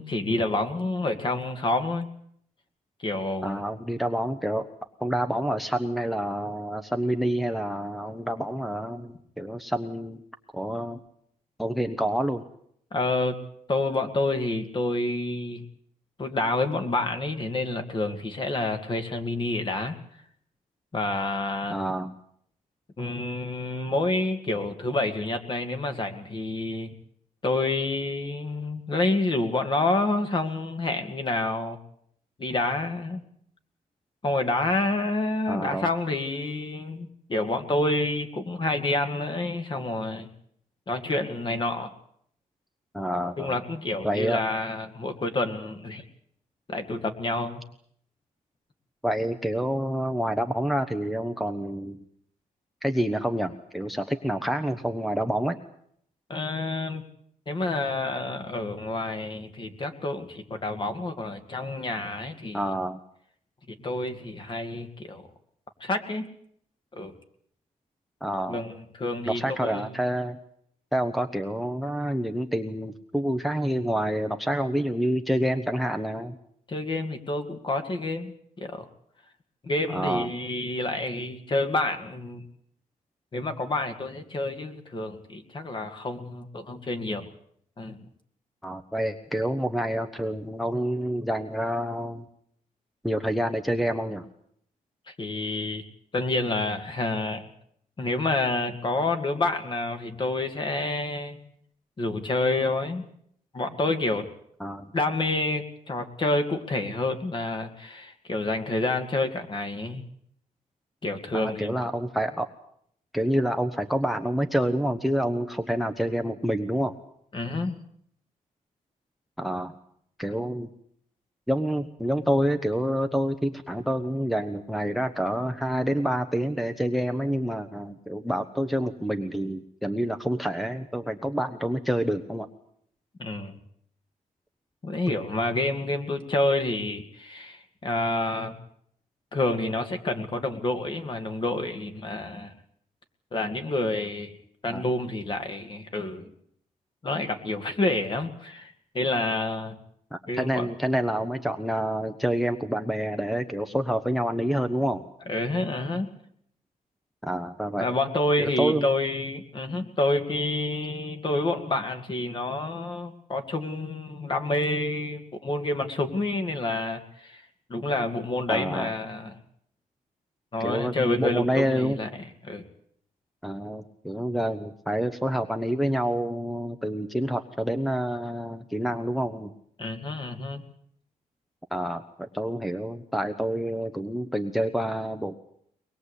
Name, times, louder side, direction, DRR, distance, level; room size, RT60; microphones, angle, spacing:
voice 1, 0.0-2.1 3.0-3.6 12.9-13.4 13.7-15.6 16.2-20.0 20.9-21.7 23.0-26.9 27.4-31.8 32.4-33.2 34.2-40.3 40.9-41.9 43.4-46.0 46.7-47.6 56.3-57.0 57.5-62.7 63.8-65.3 65.8-66.3 66.9-67.1 68.5-69.9 76.7-78.3 78.6-78.8 79.6-82.4 83.3-87.3 87.8-88.0 95.1-95.8 96.1-97.4 98.0-101.4 102.0-103.0 103.5-104.3 104.9-110.0 111.0-111.8 117.3-117.8 133.2-133.6 134.8-138.5 139.3-142.5 143.3-144.4 144.6-146.3 147.0-149.8 150.3-150.7 155.3-156.1 157.8-167.4 167.7-169.3 170.5-172.1 172.4-172.6 179.8-180.7, left 2 dB, 35° left, 7 dB, 2.4 m, -28 dB
voice 2, 3.4-4.7 5.0-10.2 10.5-11.0 11.6-12.4 21.7-22.1 35.5-35.9 42.9-43.5 44.0-44.4 49.0-52.0 52.8-55.6 62.5-63.0 68.2-68.6 69.3-70.4 70.9-76.4 79.9-80.3 88.6-92.2 93.0-94.2 104.6-104.9 111.3-112.5 113.1-116.9 119.4-119.7 120.2-120.7 121.5-132.5 144.7-144.8 150.1-155.0 157.2-157.8 158.4-158.8 168.5-168.9 170.6-172.0 173.4-179.5 181.7-185.3, equal, ahead, 9 dB, 1.1 m, -28 dB
23.0 x 20.5 x 8.4 m, 0.69 s
cardioid pair, 130°, 15 cm